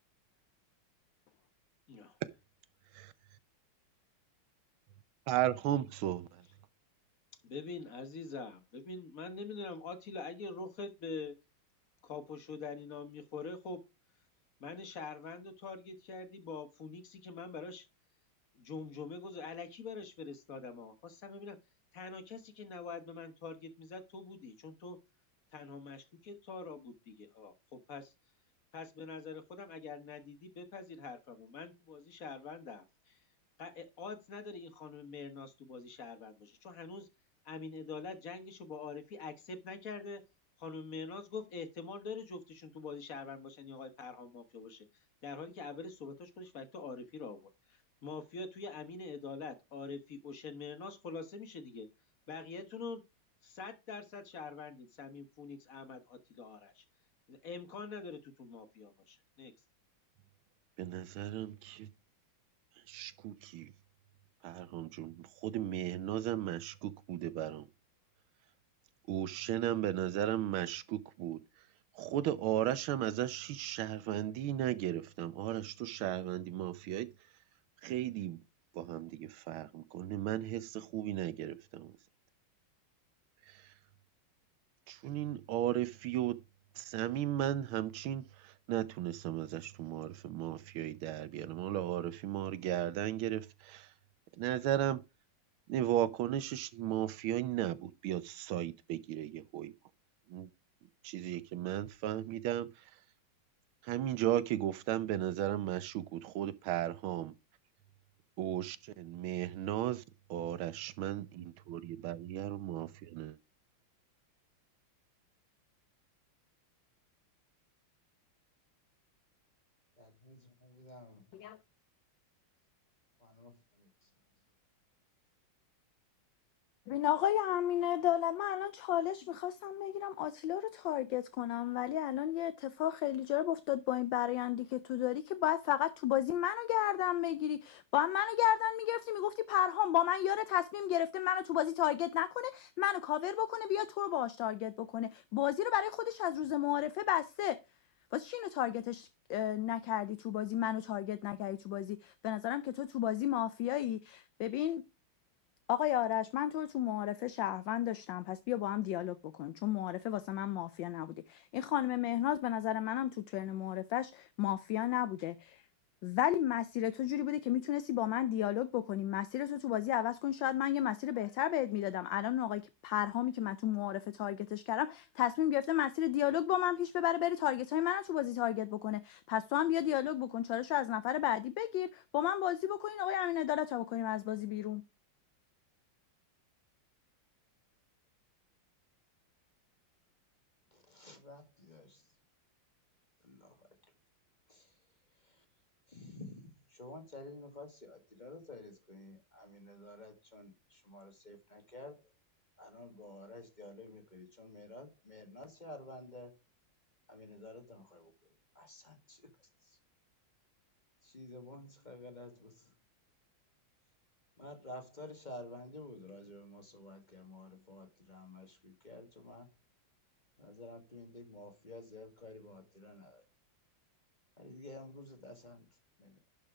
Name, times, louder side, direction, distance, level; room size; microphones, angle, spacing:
voice 1, 1.9-2.2 7.4-11.3 12.0-13.8 14.6-17.8 18.5-21.6 21.9-25.0 25.5-28.1 28.7-33.2 33.6-37.1 37.4-40.2 40.6-44.8 45.2-47.4 47.7-51.9 52.3-53.0 53.4-56.8 57.3-59.5, left 4 dB, 45° left, 1.5 m, -45 dB
voice 2, 5.3-6.4 60.8-61.9 62.9-63.7 64.4-67.7 69.1-71.4 71.9-77.1 77.8-78.4 78.7-81.9 83.5-83.7 84.9-86.4 86.8-93.9 94.4-95.0 95.7-99.7 100.3-100.5 101.0-102.9 103.8-107.3 108.4-110.0 110.3-113.4, right 12 dB, 80° right, 1.6 m, -35 dB
voice 3, 120.0-121.2 123.2-124.1 190.7-192.0 193.2-193.6 194.5-194.7 195.2-195.4 195.9-202.1 202.6-206.4 207.1-209.8 211.0-212.7 214.4-219.5 220.4-223.2 224.4-225.7 226.0-226.2, left 2 dB, 25° left, 1.5 m, -51 dB
voice 4, 126.9-147.6 148.1-154.8 155.7-165.6 166.0-184.8, left 12 dB, 70° left, 1.3 m, -33 dB
11.5 x 5.1 x 4.8 m
omnidirectional pair, 2.3 m